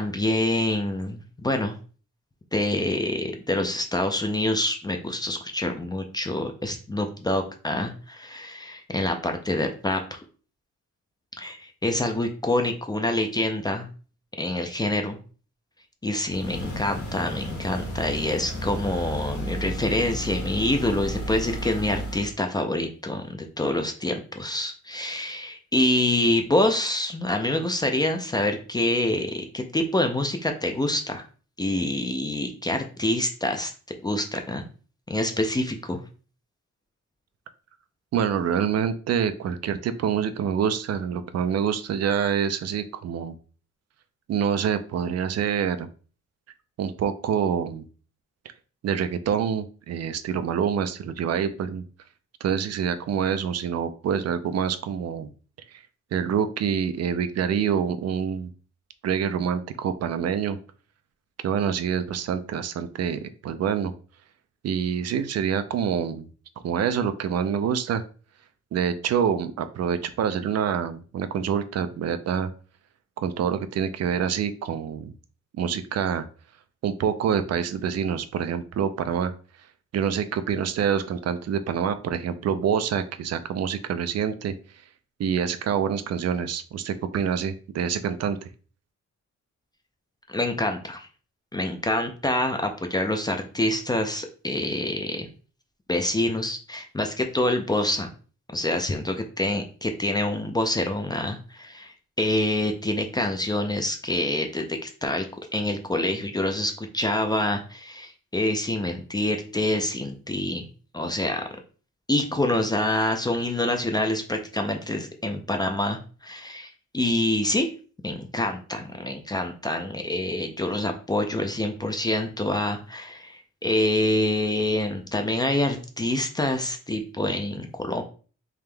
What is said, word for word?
También, bueno, de, de los Estados Unidos me gusta escuchar mucho Snoop Dogg, ¿ah? En la parte de rap. Es algo icónico, una leyenda en el género. Y sí, me encanta, me encanta. Y es como mi referencia y mi ídolo. Y se puede decir que es mi artista favorito de todos los tiempos. Y vos, a mí me gustaría saber qué, qué tipo de música te gusta y qué artistas te gustan, ¿ah? En específico. Bueno, realmente cualquier tipo de música me gusta. Lo que más me gusta ya es así como, no sé, podría ser un poco de reggaetón, eh, estilo Maluma, estilo J Balvin. Entonces sí sería como eso, si no, pues algo más como el Rookie, eh, Big Darío, un, un reggae romántico panameño, que bueno, sí es bastante, bastante, pues bueno. Y sí, sería como, como eso, lo que más me gusta. De hecho, aprovecho para hacer una, una consulta, ¿verdad? Con todo lo que tiene que ver así con música un poco de países vecinos, por ejemplo, Panamá. Yo no sé qué opina usted de los cantantes de Panamá, por ejemplo, Bosa, que saca música reciente y ha sacado buenas canciones. ¿Usted qué opina así de ese cantante? Me encanta. Me encanta apoyar los artistas eh, vecinos, más que todo el bossa. O sea, siento que, te- que tiene un vocerón, ¿ah? Eh, tiene canciones que desde que estaba el co- en el colegio yo los escuchaba, eh, sin mentirte, sin ti. O sea, íconos, ah, son himnos nacionales prácticamente en Panamá. Y sí, me encantan, me encantan. Eh, yo los apoyo al cien por ciento. Ah. Eh, también hay artistas tipo en Colombia.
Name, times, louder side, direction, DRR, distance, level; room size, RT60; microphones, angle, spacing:
voice 1, 0.0-1.8 2.5-10.2 11.4-13.9 14.4-15.2 16.0-31.3 31.6-33.7 34.0-34.6 35.1-36.0 90.3-91.1 91.5-95.3 95.9-98.1 98.5-105.3 105.5-110.7 110.9-111.4 112.1-117.7 118.0-128.0, left 1 dB, 15° left, 5 dB, 0.4 m, -26 dB
sound 1, 16.2-22.3, equal, 75° left, 1.4 m, -33 dB
voice 2, 38.1-43.3 44.3-45.9 46.8-47.8 48.8-51.8 52.4-55.3 55.7-55.8 56.1-58.5 59.0-60.6 61.4-63.9 64.6-66.3 66.6-68.0 68.7-72.5 73.2-75.1 75.6-76.2 76.8-79.3 79.9-84.5 85.2-88.5, right 7 dB, 60° right, 10 dB, 0.4 m, -26 dB
3.5 x 2.8 x 3.3 m, 0.38 s
wide cardioid pair, 145°, 30 cm